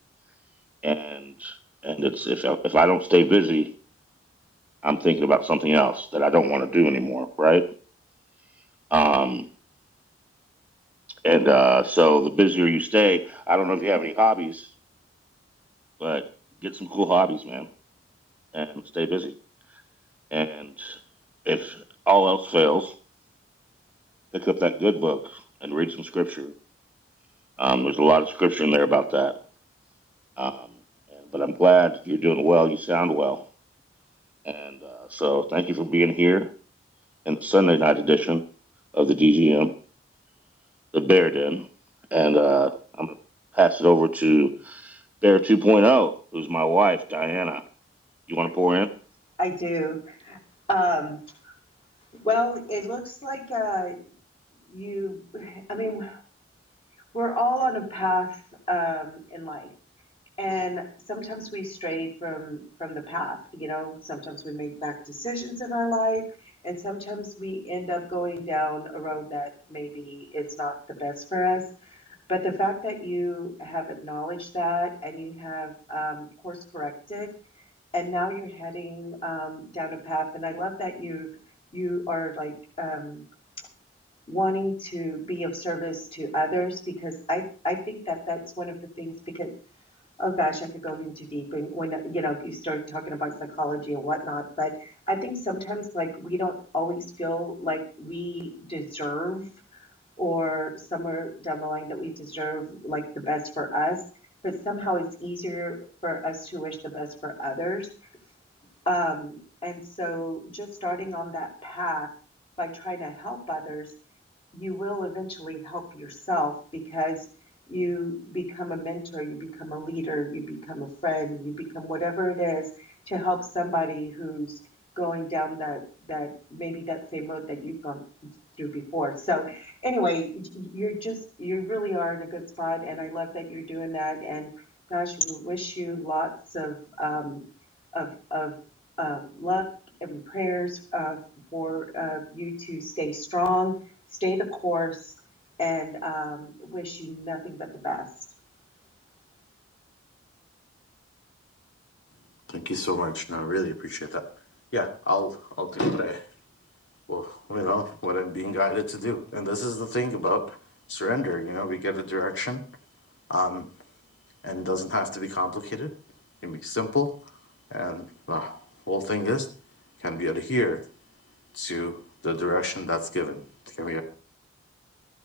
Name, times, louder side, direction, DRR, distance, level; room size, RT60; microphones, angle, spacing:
voice 1, 0.8-1.6 1.8-3.7 4.8-7.6 8.9-9.5 11.2-14.7 16.0-16.2 16.6-17.7 18.5-19.3 20.3-21.0 21.5-22.9 24.3-26.5 27.6-29.3 30.4-30.7 31.1-33.4 34.4-36.5 37.3-38.4 38.9-39.7 40.9-41.7 42.1-43.1 43.5-45.0 45.2-47.6 48.3-48.9, right 1 dB, 10° right, 6 dB, 0.9 m, -21 dB
voice 2, 49.4-50.4 50.7-51.5 52.2-54.0 54.6-56.2 57.1-58.4 58.7-59.7 60.4-66.2 66.6-71.6 72.3-77.3 77.9-81.3 81.7-83.2 84.3-89.5 90.2-99.5 100.2-104.0 104.4-105.8 106.0-107.9 108.9-112.1 112.6-113.9 114.5-117.2 117.7-122.7 123.1-124.6 125.0-125.8 126.1-128.0 128.6-134.5 134.9-137.4 137.9-138.6 139.0-139.7 140.0-141.2 141.5-143.8 144.2-145.0 145.6-148.1, equal, 30° left, 2 dB, 5.3 m, -30 dB
voice 3, 152.5-154.2 154.7-156.2 157.1-160.6 160.9-162.6 163.3-163.7 164.4-165.9 166.4-167.1 167.7-168.6 168.9-169.5 170.0-170.8 171.5-174.0, left 1 dB, 80° left, 6 dB, 2.6 m, -28 dB
15.0 x 12.5 x 5.5 m, 0.37 s
head